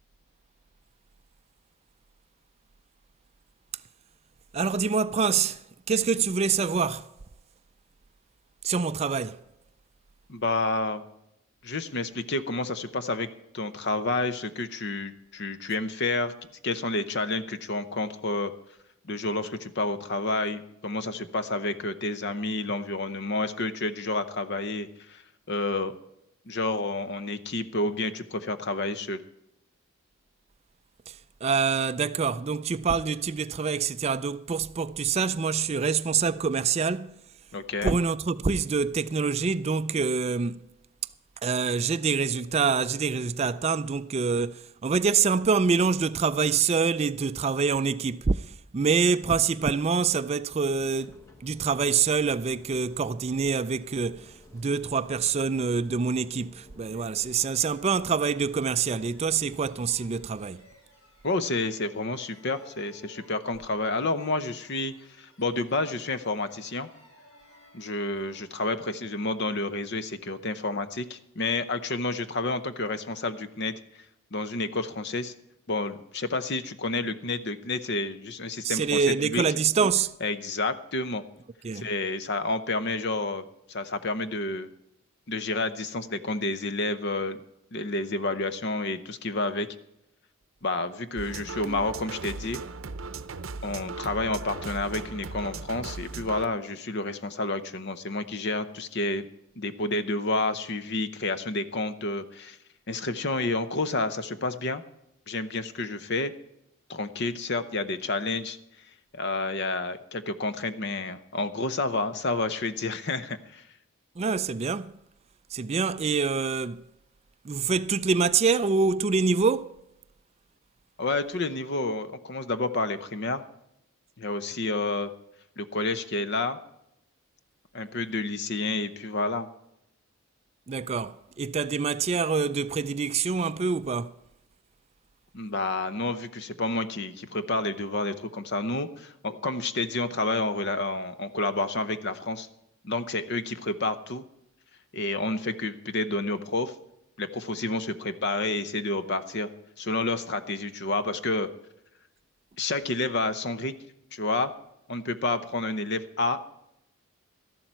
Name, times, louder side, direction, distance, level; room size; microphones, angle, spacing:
voice 1, 4.5-7.1 8.6-9.4 31.1-37.3 37.8-40.7 41.4-60.7 78.6-80.2 81.6-81.9 114.2-115.0 115.5-116.8 117.4-119.8 130.7-134.2, right 5 dB, 30° right, 0.4 m, -26 dB
voice 2, 10.3-11.0 11.6-13.3 13.5-16.3 16.6-18.5 19.1-25.2 25.5-26.0 26.5-29.2 37.5-37.9 61.2-66.9 67.7-73.7 74.3-75.3 75.7-79.4 80.2-81.2 81.7-84.7 85.3-87.4 87.7-89.7 90.6-92.6 93.6-99.2 99.6-102.6 102.9-104.8 105.3-106.3 106.9-108.6 109.1-113.6 121.0-123.4 124.2-125.1 125.6-126.6 127.7-129.5 135.3-142.5 142.8-144.2 144.9-146.7 147.2-149.5 149.8-151.5 152.6-153.7 154.1-154.5 154.9-156.4, left 2 dB, 55° left, 0.8 m, -29 dB
sound 1, 50.6-60.5, left 1 dB, 15° left, 1.2 m, -54 dB
sound 2, 56.7-70.2, equal, 85° left, 4.7 m, -57 dB
sound 3, 91.2-96.5, right 4 dB, 70° right, 0.7 m, -38 dB
13.5 x 11.5 x 4.5 m
head